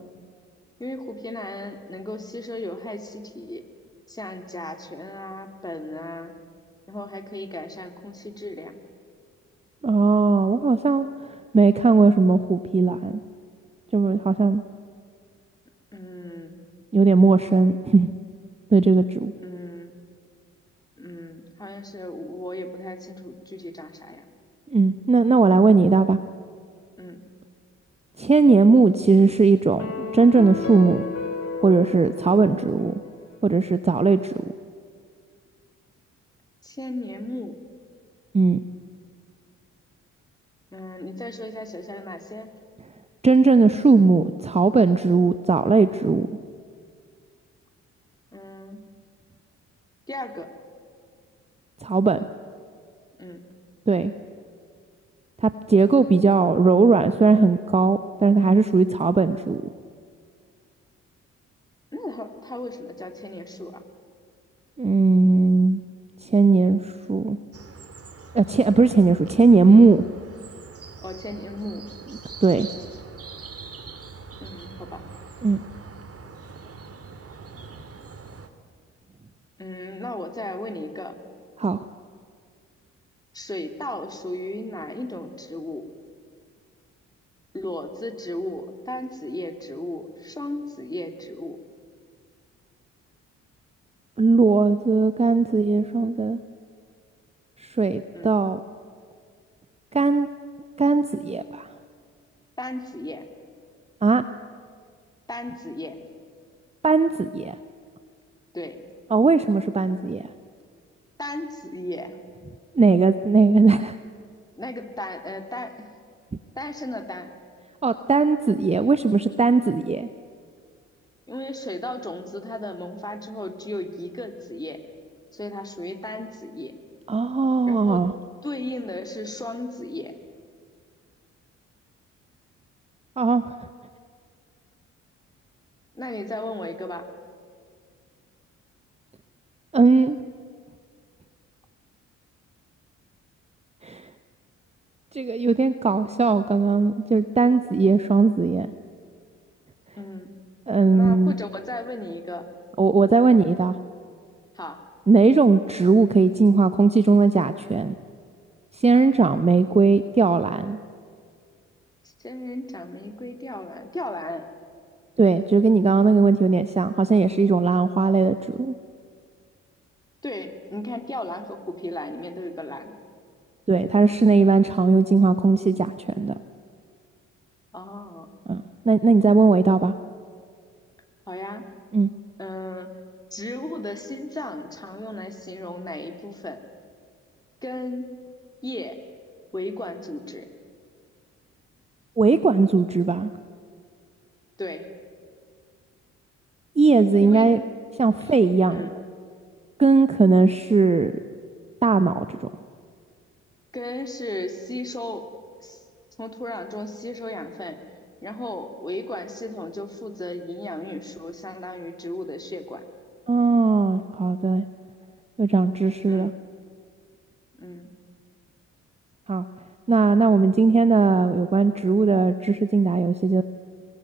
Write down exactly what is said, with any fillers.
因为虎皮兰能够吸收有害气体，像甲醛啊、苯啊，然后还可以改善空气质量。哦，我好像没看过什么虎皮兰，就好像嗯有点陌生对这个植物。嗯嗯，好像是，我也不太清楚具体长啥样。嗯，那那我来问你一道吧。嗯，千年木其实是一种真正的树木，或者是草本植物，或者是藻类植物。千年木。嗯。嗯，你再说一下选项有哪些？真正的树木、草本植物、藻类植物。嗯，第二个。草本。嗯，对，它结构比较柔软，虽然很高，但是它还是属于草本植物。那它它为什么叫千年树啊？嗯，千年树，呃，千不是千年树，千年木。哦，千年木。对。嗯，好吧。嗯。嗯，那我再问你一个。好。水稻属于哪一种植物？裸子植物、单子叶植物、双子叶植物。裸子、干子叶、双子。水稻，干干子叶吧。单子叶。啊？单子叶。单子叶。对。哦，为什么是单子叶？单子叶。哪个哪个呢？那个单呃单单身的单。哦，单子叶，为什么是单子叶？因为水稻种子它的萌发之后只有一个子叶，所以它属于单子叶。哦。然后对应的是双子叶。哦。那你再问我一个吧。嗯。这个有点搞笑，刚刚就是单子叶、双子叶。嗯。嗯。那或者我再问你一个。我我再问你一道。好。哪种植物可以净化空气中的甲醛？仙人掌、玫瑰、吊兰。仙人掌、玫瑰、吊兰，吊兰。对，就是跟你刚刚那个问题有点像，好像也是一种兰花类的植物。对，你看吊兰和虎皮兰里面都有个兰。对，它是室内一般常用净化空气甲醛的。哦。嗯，那那你再问我一道吧。好呀。嗯。嗯，植物的心脏常用来形容哪一部分？根、叶、维管组织。维管组织吧。对。叶子应该像肺一样，根可能是大脑这种。根是吸收，从土壤中吸收养分，然后维管系统就负责营养运输，相当于植物的血管。哦，好的，又长知识了。嗯。好，那那我们今天的有关植物的知识竞答游戏就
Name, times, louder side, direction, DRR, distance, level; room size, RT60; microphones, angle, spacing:
voice 1, 0.8-3.6 4.1-6.4 6.9-8.7 15.9-16.6 19.4-19.9 21.0-24.3 27.0-27.2 36.6-37.6 40.7-42.5 48.3-48.8 50.1-50.5 53.2-53.4 61.9-63.8 71.0-71.8 74.4-75.1 79.6-81.2 83.3-85.9 87.5-91.6 98.1-98.3 102.6-103.2 105.3-106.0 108.5-108.8 111.2-112.2 114.6-115.9 116.5-117.3 121.3-124.8 125.3-126.7 127.7-128.1 128.4-130.1 135.9-137.1 150.0-150.3 150.9-152.5 154.5-154.8 162.0-164.5 170.2-172.9 177.7-178.3 181.3-181.7 182.4-182.9 183.3-186.6 187.6-188.1 188.6-189.0 189.5-190.5 194.6-194.9 197.2-197.5 198.2-198.4 198.7-199.0 203.7-205.3 205.6-205.8 206.2-207.8 208.2-212.8 216.1-216.3 217.6-217.9, left 1 dB, 10° left, 6 dB, 3.1 m, -35 dB
voice 2, 9.8-11.1 11.5-13.2 13.9-14.6 16.9-18.1 18.7-19.3 24.7-26.2 28.2-31.0 31.6-32.9 33.4-34.3 38.3-38.6 43.2-46.3 51.8-52.2 53.9-54.1 55.4-59.6 64.8-65.8 66.2-67.4 68.3-70.0 72.4-72.7 75.4-75.6 81.6-81.8 94.2-96.4 97.6-98.6 99.9-100.3 100.8-101.7 104.0-104.2 106.8-107.5 109.1-110.3 112.8-114.0 117.8-120.1 127.1-128.1 133.2-133.5 139.7-140.2 143.8-144.1 145.1-148.7 150.7-151.3 152.8-153.7 155.1-157.9 158.7-160.8 165.2-168.7 173.7-176.3 178.5-179.9 181.9-182.1 192.2-193.3 196.8-197.6 198.0-198.8 199.8-201.1 201.8-202.5 213.3-214.6 215.4-216.3 219.3-219.5 219.9-223.4, right 4 dB, 15° right, 12 dB, 0.9 m, -18 dB
sound 1, 29.8-33.3, left 4 dB, 45° left, 4.3 m, -33 dB
cefn on distant traffic birdies countryside, 67.5-78.5, right 5 dB, 40° right, 2.4 m, -42 dB
23.5 x 22.5 x 9.3 m, 2.1 s
figure-of-eight pair, 45°, 36 cm